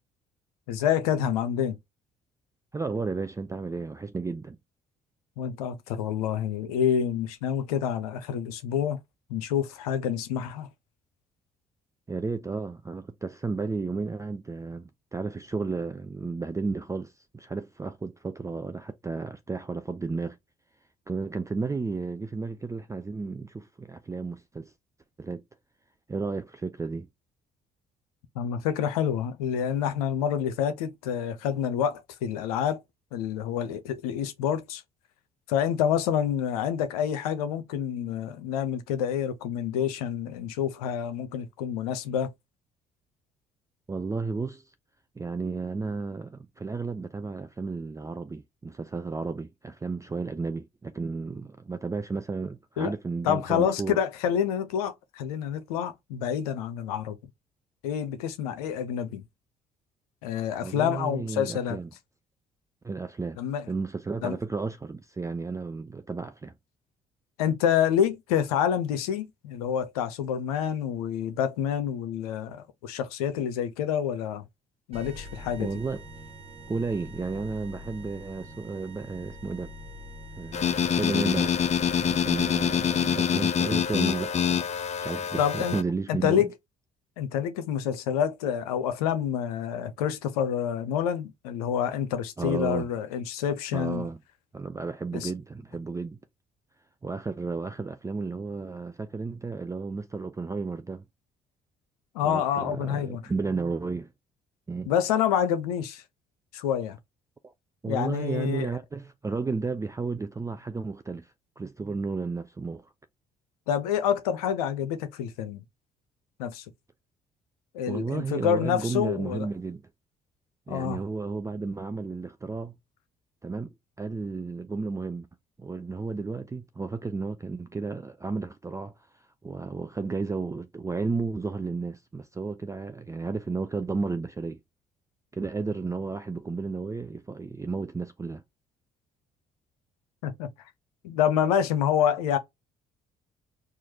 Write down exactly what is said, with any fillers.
ازيك ادهم عامل ايه؟ ايه الاخبار يا باشا؟ انت عامل ايه؟ وحشني جدا. وانت اكتر والله. ايه مش ناوي كده على اخر الاسبوع نشوف حاجة نسمعها؟ يا ريت. اه انا كنت اساسا بقالي يومين قاعد، آه، انت عارف الشغل آه، مبهدلني خالص، مش عارف اخد فتره ولا حتى ارتاح ولا افضي دماغي. كان كان في دماغي آه، جه في دماغي كده اللي احنا عايزين نشوف افلام ومسلسلات. ايه رايك في الفكره دي؟ اما فكرة حلوة لان احنا المرة اللي فاتت آه، خدنا الوقت في الالعاب اللي هو الاي سبورتس. فانت مثلا عندك اي حاجة ممكن آه، نعمل كده ايه ريكومنديشن نشوفها ممكن تكون مناسبة؟ والله بص، يعني انا في الاغلب بتابع الافلام العربي، المسلسلات العربي، افلام شويه الاجنبي، لكن ما بتابعش مثلا، لا عارف ان دي طب فيها خلاص مشهوره. كده خلينا نطلع خلينا نطلع بعيدا عن العربي. ايه بتسمع ايه اجنبي؟ آه، افلام او والله مسلسلات؟ الافلام الافلام لما المسلسلات على فكره اشهر، بس يعني انا بتابع افلام. انت ليك في عالم دي سي اللي هو بتاع سوبرمان وباتمان وال- والشخصيات اللي زي كده ولا مالكش في الحاجة دي؟ والله قليل، يعني انا بحب آه، سو- آه، ب- آه، اسمه ايه ده، آه، سبايدر مان بحبه، لكن افلام سوبر مان لا خالص، مش عارف ليه طب ما ان- بتنزليش انت قدامي. ليك انت ليك في مسلسلات آه، او افلام آه، كريستوفر آه، نولان اللي هو اه انترستيلر انسبشن. اه انا بقى بحبه جدا، بحبه جدا. واخر واخر افلامه اللي هو فاكر انت اللي هو مستر اوبنهايمر ده، اللي اه هو اه بتاع اوبنهايمر. القنبله النوويه. مم. بس انا ما عجبنيش شوية يعني. والله يعني عارف الراجل ده بيحاول يطلع حاجة مختلفة، كريستوفر نولان نفسه مخرج. طب ايه اكتر حاجة عجبتك في الفيلم نفسه؟ والله هو الانفجار قال نفسه جملة مهمة ولا؟ جدا، يعني اه. هو هو بعد ما عمل الاختراع، تمام، قال جملة مهمة، وإن هو دلوقتي هو فاكر إن هو كان كده عمل اختراع و- وخد جايزة و- وعلمه ظهر للناس، بس هو كده ع- يعني عارف إن هو كده دمر البشرية، كده قادر إن هو واحد بقنبلة نووية يف- يموت الناس كلها. ده ما ماشي، ما هو يعني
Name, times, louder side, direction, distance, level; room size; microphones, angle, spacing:
voice 1, 0.7-1.8 5.4-9.0 9.3-10.7 28.4-32.8 33.1-34.8 35.5-42.3 52.8-52.9 53.2-57.2 57.8-59.2 60.2-61.8 63.4-63.7 64.2-64.3 67.4-74.4 74.9-75.7 85.4-85.8 86.1-86.5 87.2-94.1 95.1-95.3 102.1-103.2 104.8-106.0 106.5-107.0 107.9-108.7 113.7-115.6 116.4-116.6 117.7-119.5 120.7-121.0 140.2-140.5 141.0-142.4, left 9 dB, 85° left, 0.6 m, -27 dB
voice 2, 2.7-4.6 12.1-20.4 21.1-24.7 25.2-25.4 26.1-27.1 43.9-44.7 45.2-54.0 60.6-61.9 62.8-63.4 63.7-66.5 75.6-76.0 76.7-79.7 80.4-81.7 82.0-86.5 92.4-92.9 93.7-94.2 94.5-96.2 97.0-101.0 102.2-104.1 104.7-104.9 107.4-107.5 107.8-112.9 117.9-119.8 120.7-122.7 123.4-123.7 124.0-125.3 125.6-134.6 135.3-138.4, right 4 dB, 15° right, 0.4 m, -33 dB
sound 1, 74.9-84.3, equal, 30° right, 1.3 m, -45 dB
sound 2, 80.5-85.8, left 7 dB, 35° left, 0.5 m, -26 dB
4.6 x 2.4 x 2.9 m
hypercardioid pair, 50°, 19 cm